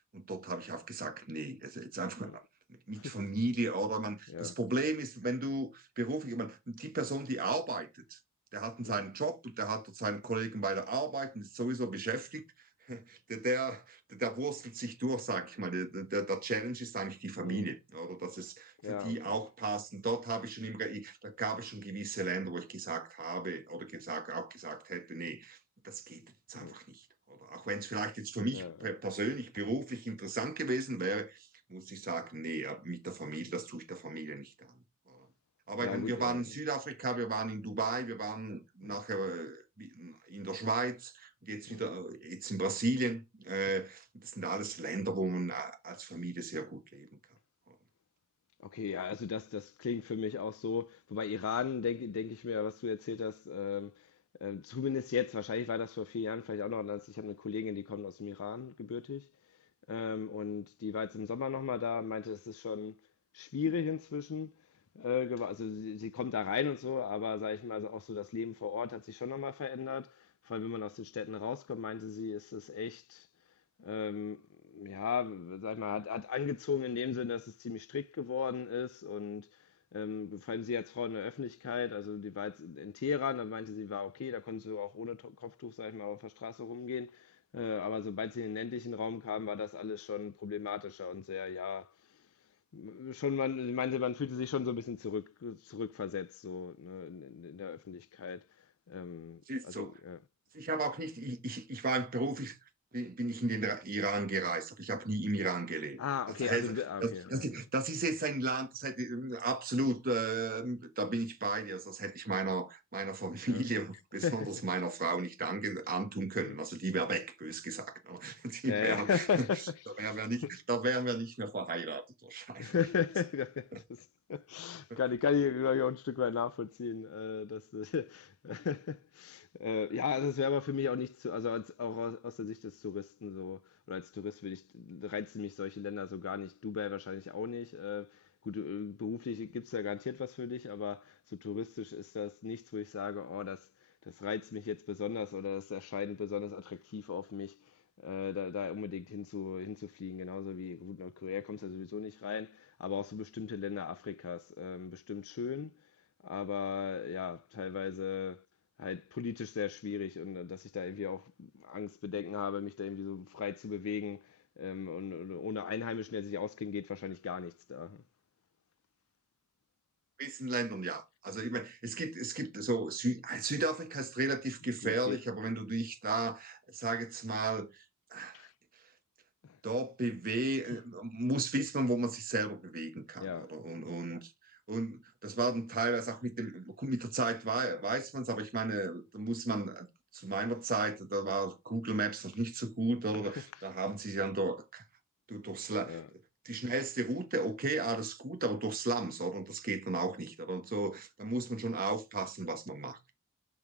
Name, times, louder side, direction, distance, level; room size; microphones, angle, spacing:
voice 1, 0.1-2.4 2.7-8.2 8.5-12.4 12.9-25.6 25.8-26.2 26.5-27.0 27.3-31.4 31.7-34.7 35.1-35.3 35.7-47.1 99.5-99.9 100.5-102.6 102.9-106.0 106.3-119.5 120.0-122.8 124.9-125.0 170.2-177.8 178.1-178.4 179.6-184.3 184.7-189.9 190.1-194.8 195.3-196.2 196.4-203.1, right 2 dB, 45° right, 1.3 m, -35 dB
voice 2, 18.8-19.3 26.6-26.7 28.5-28.7 35.8-36.4 38.8-38.9 41.7-41.8 48.6-53.9 54.4-59.3 59.9-63.0 63.3-64.5 65.0-70.2 70.5-73.2 73.8-79.5 79.9-87.3 87.5-91.9 92.7-98.4 98.9-100.2 106.0-107.5 113.5-113.6 114.2-114.5 116.4-116.6 118.7-119.6 119.9-120.1 120.4-120.5 122.6-124.0 124.3-133.6 133.9-138.1 138.4-143.7 144.1-147.6 148.0-155.7 156.2-158.4 158.8-164.2 164.6-168.0 174.8-175.2 178.3-178.5 183.2-183.5 193.1-193.2 195.9-196.1, left 7 dB, 80° left, 0.4 m, -36 dB
6.1 x 5.4 x 4.6 m
head